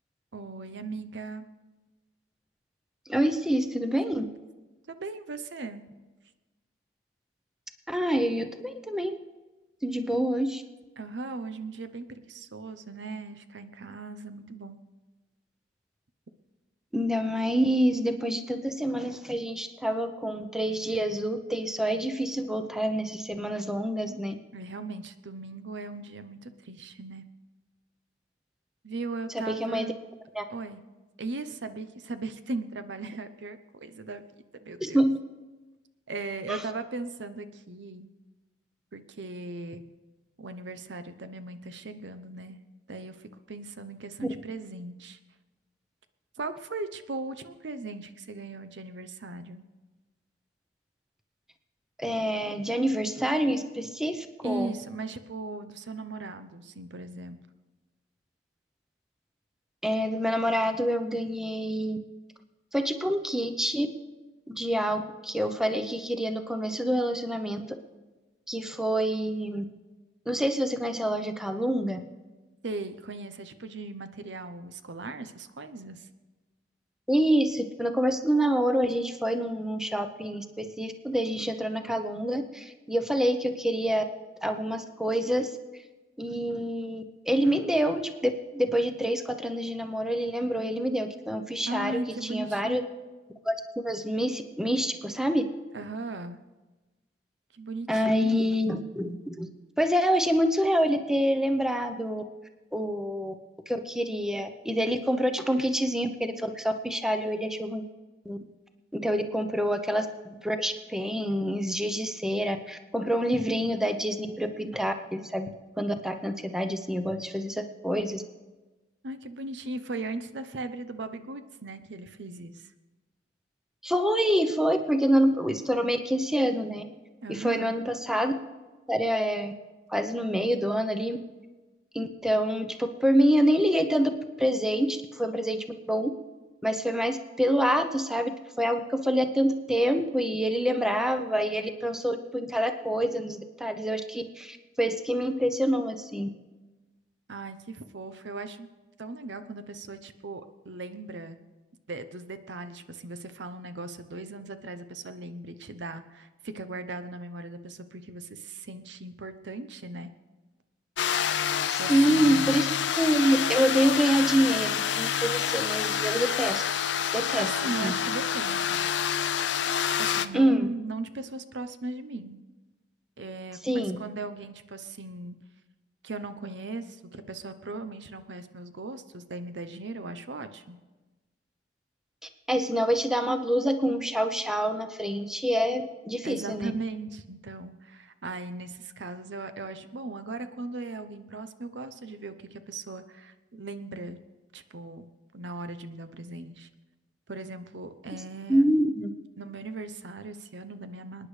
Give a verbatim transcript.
Oi, amiga. Oi, Cis, tudo bem? Tô bem, e você? Ah, eu tô bem também. Tô de boa hoje. Aham, hoje é um dia bem preguiçoso, né? Ficar em casa, muito bom. Ainda mais depois de tantas semanas que a gente tava com três dias úteis, só é difícil voltar nessas semanas longas, né? É, realmente, domingo é um dia muito triste, né? Viu, eu Saber que amanhã tem tava. que trabalhar. Oi. E saber que, saber que tem que trabalhar é a pior coisa da vida, meu Deus. É, eu tava pensando aqui, porque o aniversário da minha mãe tá chegando, né? Daí eu fico pensando em questão de presente. Qual que foi, tipo, o último presente que você ganhou de aniversário? É, de aniversário em Isso, específico, mas tipo, do seu namorado, sim, por exemplo. é, do meu namorado eu ganhei. Foi tipo um kit de algo que eu falei que queria no começo do relacionamento, que foi. Não sei se você conhece a loja Calunga. Sei, conhece, é tipo de material escolar, essas coisas? Isso, tipo, no começo do namoro a gente foi num, num shopping específico, daí a gente entrou na Calunga e eu falei que eu queria algumas coisas e ele me deu, tipo, de- depois de três, quatro anos de namoro, ele lembrou e ele me deu, que foi um fichário Ai, que que tinha vários bonitinho. negocinhos mís- místicos, sabe? Aham, que bonitinho. Aí, pois é, eu achei muito surreal ele ter lembrado o, o que eu queria. E daí ele comprou, tipo, um kitzinho, porque ele falou que só o fichário ele achou ruim. Então ele comprou aquelas brush pens, giz de cera, comprou um livrinho da Disney pra eu pintar, porque ele sabe quando ataca a ansiedade, assim, eu gosto de fazer essas coisas. Ai, que bonitinho. Foi antes da febre do Bobbie Goods, né, que ele fez isso. Foi, foi, porque no ano, estourou meio que esse ano, né? E foi no ano Aham. passado, era é, quase no meio do ano ali. Então, tipo, por mim eu nem liguei tanto pro presente, tipo, foi um presente muito bom, mas foi mais pelo ato, sabe? Tipo, foi algo que eu falei há tanto tempo e ele lembrava e ele pensou, tipo, em cada coisa, nos detalhes. Eu acho que foi isso que me impressionou, assim. Ai, que fofo. Eu acho tão legal quando a pessoa, tipo, lembra de- dos detalhes. Tipo assim, você fala um negócio há dois anos atrás, a pessoa lembra e te dá. Fica guardado na memória da pessoa porque você se sente importante, né? Tipo Sim, por assim. isso que eu odeio ganhar dinheiro, como por você mesmo, eu detesto, detesto, Assim, eu acho que assim. depende. Tipo assim, não, Hum, não de pessoas próximas de mim. É, mas quando é sim. alguém, tipo assim, que eu não conheço, que a pessoa provavelmente não conhece meus gostos, daí me dá dinheiro, eu acho ótimo. É, senão vai te dar uma blusa com um chau-chau na frente, é difícil, né? Exatamente. Então, aí nesses casos eu, eu acho bom. Agora, quando é alguém próximo, eu gosto de ver o que que a pessoa lembra, tipo, na hora de me dar o presente. Por exemplo, é, Hum. no meu aniversário esse ano, da minha amada.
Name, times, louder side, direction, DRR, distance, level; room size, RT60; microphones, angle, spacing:
voice 1, 0.3-1.5 4.9-5.8 11.0-14.8 24.1-24.2 24.5-27.3 28.8-30.0 30.5-30.8 31.2-34.2 34.6-35.0 36.1-38.1 38.9-39.8 40.4-42.6 42.9-45.2 46.4-49.6 54.4-57.4 72.6-76.1 91.7-92.9 95.7-96.4 97.5-98.6 119.0-122.7 127.2-127.8 147.3-148.7 149.0-151.4 151.9-160.1 161.6-162.6 167.4-168.9 170.0-172.4 173.2-175.4 176.0-180.8 186.2-194.2 194.5-195.1 195.3-196.7 197.3-198.7 199.4-201.3, right 3 dB, 85° right, 10 dB, 0.8 m, -38 dB
voice 2, 3.1-4.2 7.9-9.2 9.8-10.6 16.9-24.3 29.5-29.9 30.3-30.5 34.8-35.1 36.5-36.6 52.0-54.7 59.8-62.0 62.7-63.9 64.5-67.6 68.5-69.6 70.3-72.0 77.1-84.0 84.4-85.5 86.2-92.8 93.5-95.4 97.9-99.5 99.8-102.2 102.7-103.3 103.7-107.8 108.2-108.4 108.9-115.5 115.8-118.2 123.8-126.8 127.3-128.3 128.9-129.5 129.9-131.2 131.9-134.1 134.4-136.1 136.6-138.3 138.6-146.3 161.7-162.7 163.0-166.6 167.1-167.5 167.8-167.9 170.3-170.7 173.6-174.0 182.5-186.7 198.5-199.1, equal, 5° right, 7 dB, 0.7 m, -27 dB
sound 1, 161.0-170.3, left 8 dB, 90° left, 0.5 m, -28 dB
27.5 x 9.9 x 3.3 m, 1.2 s
head